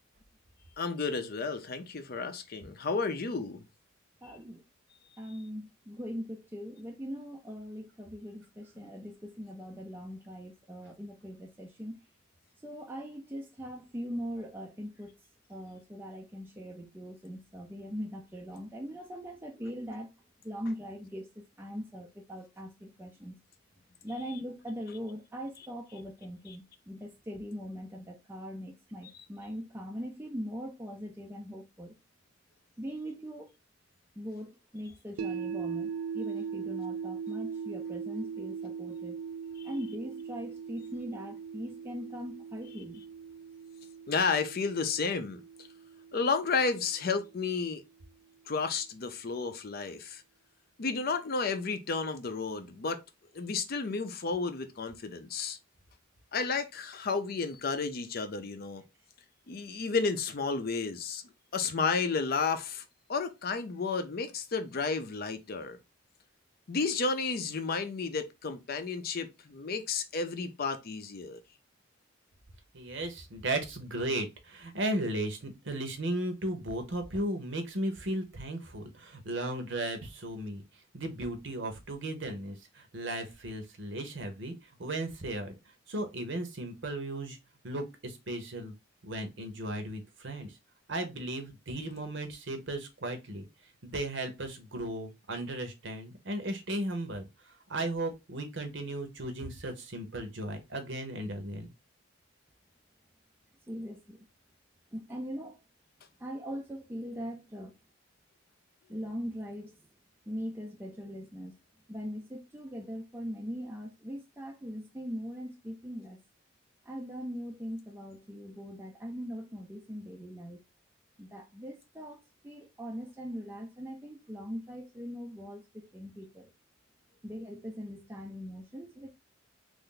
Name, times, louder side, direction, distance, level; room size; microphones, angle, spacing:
voice 1, 0.8-3.6 26.5-26.6 39.6-39.7 44.1-45.4 46.1-47.8 48.5-50.2 50.8-53.0 53.3-55.6 56.3-58.8 59.5-61.2 61.5-62.8 63.1-65.8 66.7-71.4, left 4 dB, 45° left, 0.5 m, -32 dB
voice 2, 4.2-4.6 5.2-12.0 12.6-15.2 15.5-20.1 20.4-23.3 24.0-31.9 32.8-33.5 34.2-39.2 39.6-43.0 103.7-104.3 104.9-105.6 106.2-107.7 108.9-109.8 110.3-111.6 111.9-116.2 116.8-120.6 121.2-126.5 127.2-129.1, equal, 10° right, 0.4 m, -41 dB
sound 1, 35.2-47.3, right 6 dB, 80° right, 0.4 m, -40 dB
voice 3, 72.7-80.6 80.9-84.5 84.8-85.6 85.9-87.4 87.6-88.8 89.0-90.6 90.9-93.4 93.8-101.7, right 1 dB, 60° right, 0.9 m, -36 dB
3.3 x 2.6 x 3.8 m
head